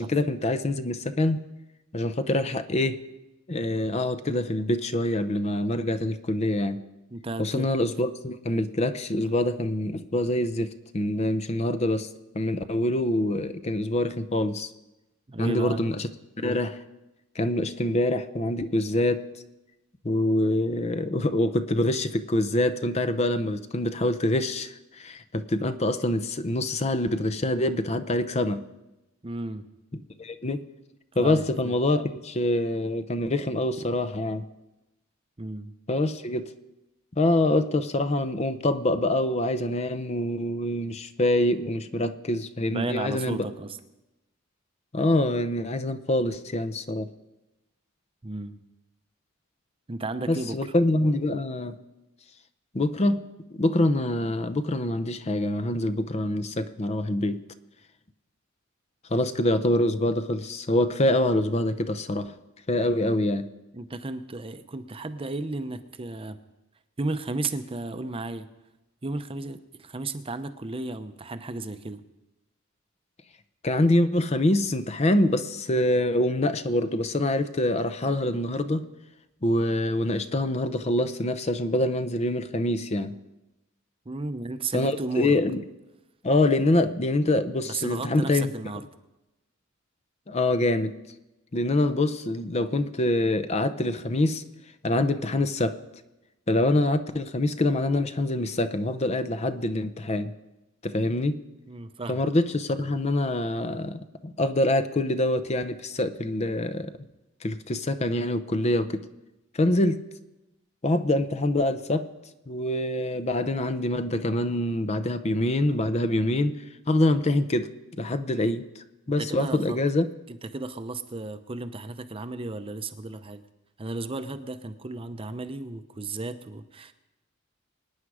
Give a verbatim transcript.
كده كنت عايز انزل من السكن عشان خاطر الحق ايه، آه، اقعد كده في البيت شويه قبل ما ما ارجع تاني الكليه يعني. انت وصلنا هت- أنا الاسبوع بس ما كملتلكش، الاسبوع ده كان اسبوع زي الزفت، من مش النهارده بس، كان من اوله كان اسبوع رخم خالص. كان ليه عندي برضو بقى؟ مناقشات امبارح، كان مناقشات امبارح، كان عندي كويزات و... وكنت بغش في الكويزات، وانت عارف بقى لما بتكون بتحاول تغش فبتبقى انت اصلا الس- النص ساعه اللي بتغشها ديت بتعدي عليك سنه. امم. فاهمني؟ فبس فاهم. فالموضوع كانش كان رخم أوي الصراحة يعني. امم. فبس كده. اه قلت بصراحة أنا ومطبق بقى وعايز أنام ومش فايق ومش مركز، باين فاهمني؟ على عايز أنام بقى. صوتك اصلا. اه يعني عايز أنام خالص يعني الصراحة. امم. انت عندك ايه بس بكره؟ فالفرد عندي بقى بكرة. بكرة أنا بكرة أنا ما عنديش حاجة، أنا هنزل بكرة من السكن أروح البيت. خلاص كده يعتبر الأسبوع ده خلص، هو كفاية أوي على الأسبوع ده كده الصراحة، كفاية أوي أوي يعني. انت كنت كنت حد قايل لي انك يوم الخميس، انت قول معايا، يوم الخميس الخميس انت عندك كلية او امتحان حاجة زي كده؟ كان عندي يوم الخميس امتحان بس آه، ومناقشة برضه، بس أنا عرفت أرحلها للنهاردة و- وناقشتها النهاردة، خلصت نفسي عشان بدل ما أنزل يوم الخميس يعني. امم، يعني انت فأنا سهلت قلت امورك إيه، آه لأن أنا يعني أنت بص بس ضغطت الامتحان بتاعي يوم نفسك الخميس. النهارده. آه جامد. لأن أنا بص لو كنت آه، قعدت للخميس، أنا عندي امتحان السبت، فلو أنا قعدت للخميس كده معناه إن أنا مش هنزل من السكن وهفضل قاعد لحد الامتحان. أنت فاهمني؟ امم، فما فاهم. رضيتش الصراحة إن أنا أفضل قاعد كل دوت يعني في الس... في ال... في ال- في السكن يعني والكلية وكده. فنزلت وهبدأ امتحان بقى السبت، وبعدين عندي مادة كمان بعدها بيومين وبعدها بيومين، هفضل امتحن كده لحد العيد انت بس كده وآخد خل... أجازة. انت كده خلصت كل امتحاناتك العملي ولا لسه فاضل لك حاجة؟ انا الاسبوع اللي فات ده كان كله عندي عملي وكوزات و...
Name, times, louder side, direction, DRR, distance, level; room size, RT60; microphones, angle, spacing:
voice 1, 0.0-1.4 1.9-3.0 3.5-6.8 7.4-12.1 12.3-14.7 15.4-16.1 16.4-16.8 17.4-19.2 20.0-28.6 29.9-30.6 31.2-34.4 35.9-36.5 37.2-43.5 44.9-47.1 50.3-51.8 52.7-57.4 59.1-62.3 62.7-63.5 73.6-78.9 79.4-83.2 84.7-85.6 86.2-88.5 90.3-90.9 91.5-94.4 94.8-95.8 96.5-100.3 100.8-101.4 102.1-106.9 107.4-109.0 109.5-110.0 110.8-112.1 112.5-116.6 116.9-117.7 118.0-120.1, left 1 dB, 30° left, 10 dB, 0.7 m, -25 dB
voice 2, 7.1-7.7 15.3-15.8 29.2-29.6 31.2-31.7 33.8-33.9 35.4-35.7 42.7-43.8 48.2-48.6 49.9-50.6 63.7-66.4 67.0-68.5 69.0-72.0 84.1-85.4 87.6-88.8 101.7-102.2 119.2-119.8 120.3-123.4 123.8-126.9, right 2 dB, 25° right, 10 dB, 0.7 m, -34 dB
24.5 x 9.5 x 4.9 m, 0.99 s
head